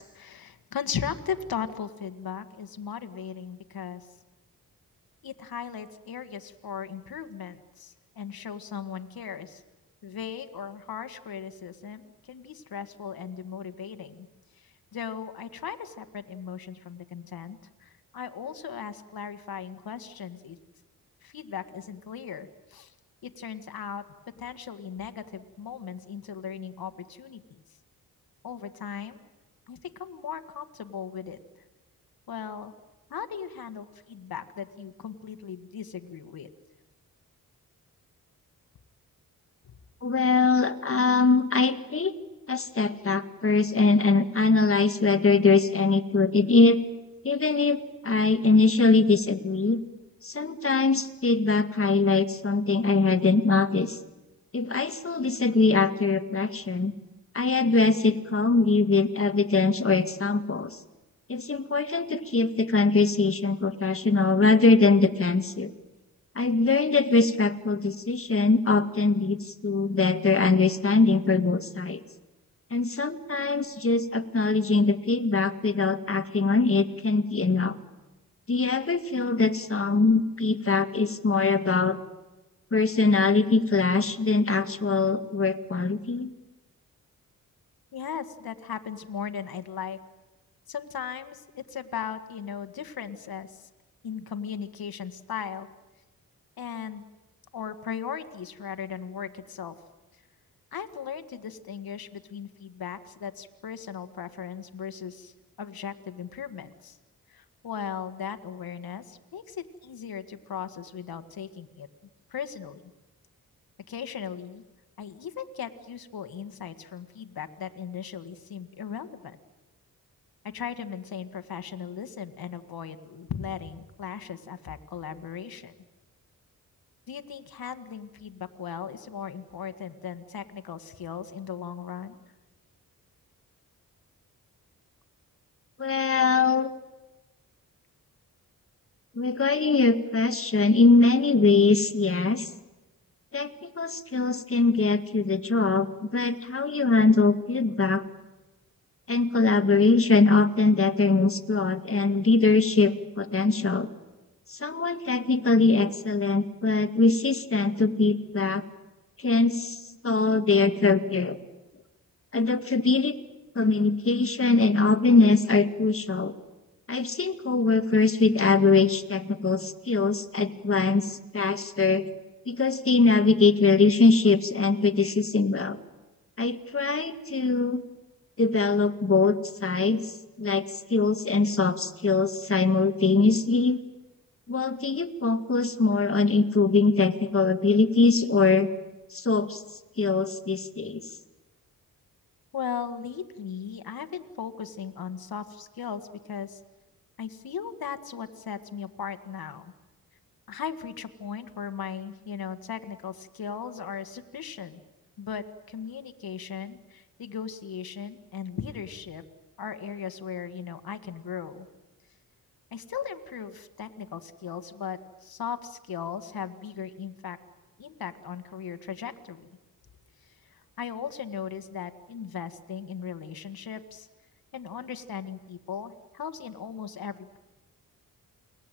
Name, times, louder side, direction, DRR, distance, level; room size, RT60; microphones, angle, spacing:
voice 1, 0.0-4.1 5.2-9.6 10.0-14.3 14.6-20.6 21.2-22.9 23.2-24.0 24.4-27.6 28.4-29.2 29.7-31.4 32.3-32.7 33.1-36.5 49.5-49.6 87.9-90.0 90.7-93.7 94.0-95.7 96.6-97.0 97.5-99.8 100.7-107.0 107.3-111.9 112.3-112.8 113.9-114.6 115.0-119.4 120.4-125.7 127.1-132.2 145.1-145.2 159.8-160.0 176.9-177.0 192.5-196.6 197.2-199.7 200.5-204.8 205.2-209.2 209.6-211.7 212.7-217.4 217.8-219.5 220.5-224.1 224.5-227.4, left 8 dB, 75° left, 8 dB, 1.8 m, -37 dB
voice 2, 40.0-42.1 42.5-46.8 47.2-49.8 50.2-54.0 54.5-56.9 57.3-60.8 61.3-65.7 66.4-72.0 72.7-77.7 78.5-82.0 82.7-86.3 135.8-136.7 139.2-142.5 143.3-148.0 149.1-153.9 154.5-158.6 159.2-159.8 160.0-161.4 162.3-163.1 163.6-166.3 166.9-172.0 172.5-175.8 176.4-177.8 178.4-180.1 180.4-180.6 180.9-183.8 184.5-188.7 189.1-189.6 190.0-191.0, left 4 dB, 35° left, 9 dB, 2.0 m, -22 dB
29.0 x 21.5 x 9.2 m, 1.1 s
cardioid pair, 65°, 36 cm